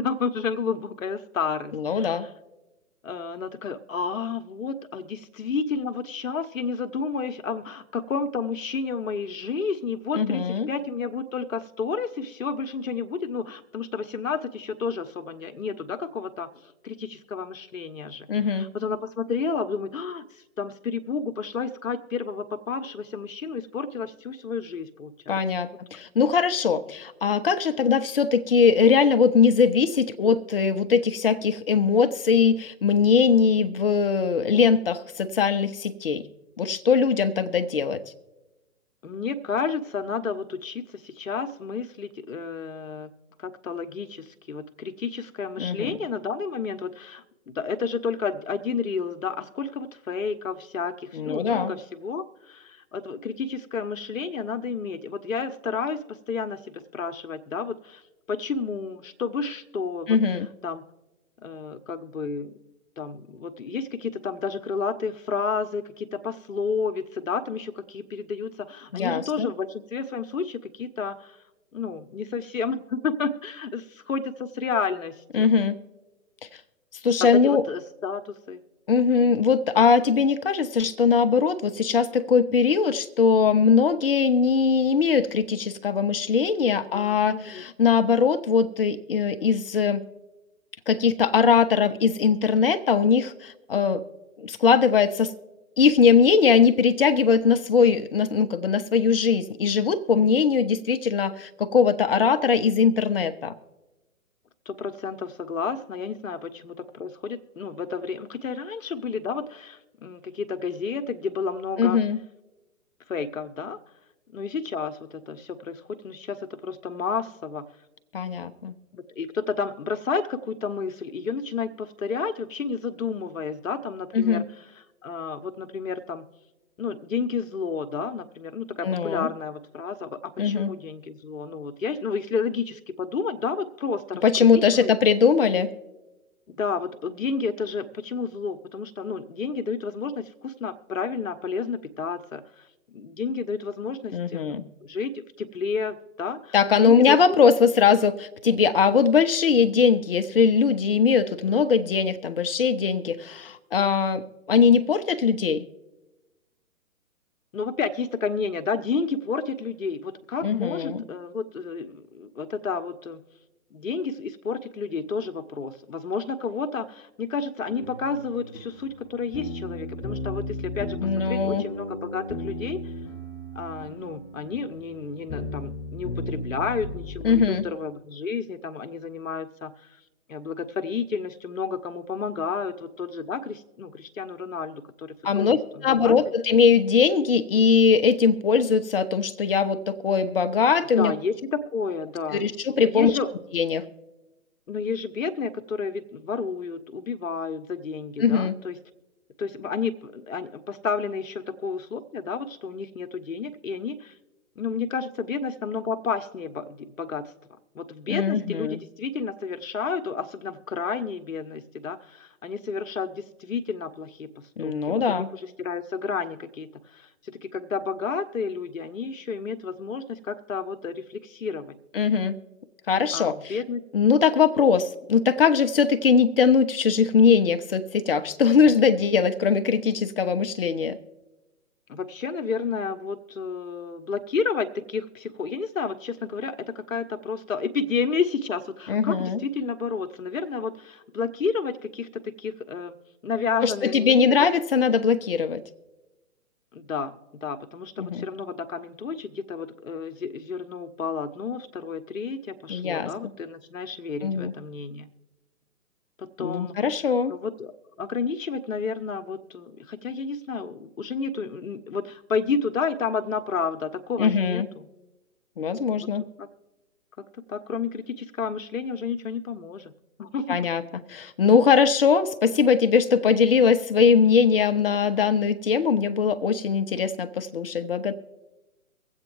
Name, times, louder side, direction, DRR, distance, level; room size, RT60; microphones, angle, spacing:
voice 1, 0.0-2.3 3.0-25.8 39.0-43.1 43.4-58.0 58.3-60.2 60.6-60.9 61.4-62.5 63.0-71.4 71.7-75.5 77.2-78.6 86.9-87.6 104.7-112.0 113.1-113.8 114.3-117.6 118.9-124.4 125.0-126.3 126.8-134.2 134.7-134.9 136.5-142.7 142.9-146.5 146.8-147.2 152.0-152.1 157.5-163.2 163.7-172.8 173.5-179.7 180.3-186.2 191.0-192.5 192.8-193.3 194.7-198.8 199.4-204.1 204.6-207.3 207.7-221.8 223.1-223.8 231.9-243.0 243.2-244.5 246.7-255.1 256.2-256.8 257.3-257.7 258.0-264.9 266.0-266.1 266.4-266.5 267.2-269.9 270.2-270.6, left 5 dB, 65° left, 8 dB, 1.0 m, -31 dB
voice 2, 1.7-2.3 10.2-10.7 18.3-18.7 25.3-36.3 36.6-38.0 45.6-45.9 51.1-51.7 60.1-60.5 68.9-69.5 75.3-75.7 77.0-77.6 78.9-90.0 90.9-94.0 94.4-95.3 95.8-103.5 111.8-112.2 118.1-118.7 124.1-124.4 128.8-129.3 130.4-130.7 134.2-135.7 144.1-144.6 146.5-155.7 160.4-161.0 171.0-171.6 177.2-177.6 185.2-185.6 185.8-191.1 192.3-193.1 193.5-193.8 198.2-198.5 208.1-208.8 214.6-215.3 221.9-222.3 222.9-223.6 223.9-231.0 238.9-239.4 243.6-245.6 248.0-248.2 252.7-253.1 254.2-254.5 256.4-257.3 264.2-264.7 265.6-266.2 270.5-270.8 271.1-278.1, left 6 dB, 40° left, 10 dB, 0.7 m, -21 dB
sound 1, 167.7-177.5, left 1 dB, 20° left, 1.0 m, -35 dB
23.5 x 8.1 x 3.0 m, 1.1 s
figure-of-eight pair, 135°, 43 cm